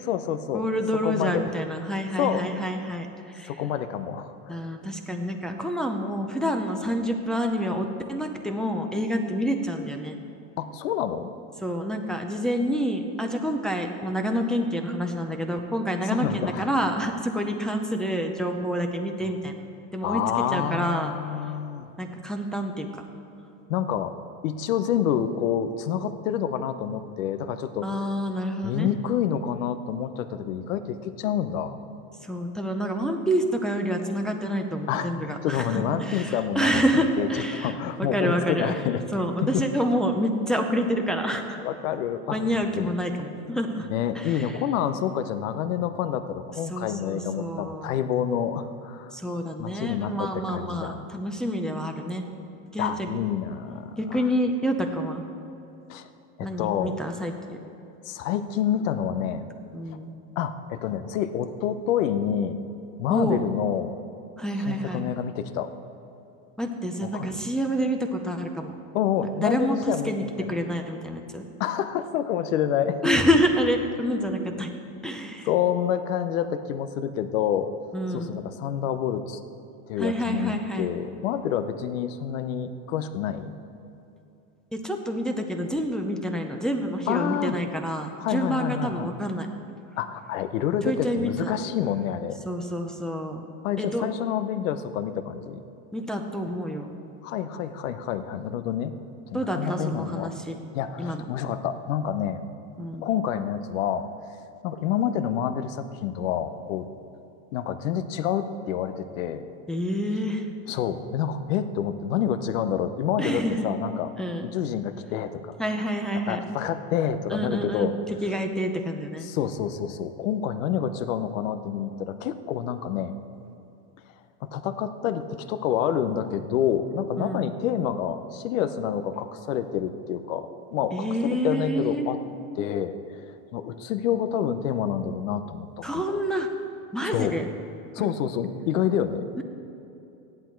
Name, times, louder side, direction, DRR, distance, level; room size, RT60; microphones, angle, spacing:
voice 1, 0.0-0.6 1.0-1.5 2.2-2.4 3.5-4.6 10.6-11.3 16.1-16.7 19.2-19.3 20.0-21.9 23.7-24.1 24.4-27.9 28.6-31.8 34.9-39.7 41.6-42.4 42.7-42.9 43.4-43.6 43.9-49.1 49.6-51.0 52.8-54.2 55.9-56.1 56.4-57.0 58.1-59.4 60.4-62.6 63.0-64.0 64.7-65.7 67.0-67.4 68.9-70.5 71.6-73.0 75.4-77.7 78.1-79.4 79.9-83.6 87.1-87.6 88.2-89.1 90.0-92.4 93.6-95.6 97.2-99.0 99.3-100.3 100.7-102.4 103.0-104.1 104.6-106.9 107.5-109.4 110.7-114.1 114.5-115.6 116.3-117.9 119.2-123.2 124.4-132.2 132.6-133.0 133.5-135.7 135.9-136.2 137.0-137.3 137.9-139.3, left 9 dB, 85° left, 10 dB, 0.8 m, -28 dB
voice 2, 0.5-3.5 4.5-10.2 11.6-19.5 19.9-20.2 20.5-21.1 22.0-22.9 27.8-28.9 32.2-38.8 39.1-41.6 42.3-44.6 46.7-47.9 49.1-52.3 52.7-53.1 54.0-55.2 56.4-57.6 59.7-60.1 63.1-63.4 64.4-65.0 66.6-68.8 69.4-71.5 73.0-74.7 75.0-75.5 77.9-78.4 80.0-80.9 84.7-89.5 90.8-91.5 92.5-93.4 93.8-94.1 95.9-96.9 99.3-100.6 101.0-101.3 102.8-103.1 109.7-110.5 113.2-113.7 114.2-114.5 115.6-116.4 117.3-117.9 118.2-119.3 127.2-127.5 130.9-132.0 135.8-136.5 136.9-137.5 138.0-138.1 139.4-139.5, equal, ahead, 3 dB, 0.5 m, -28 dB
15.0 x 11.0 x 4.5 m, 2.8 s
supercardioid pair, 150°, 38 cm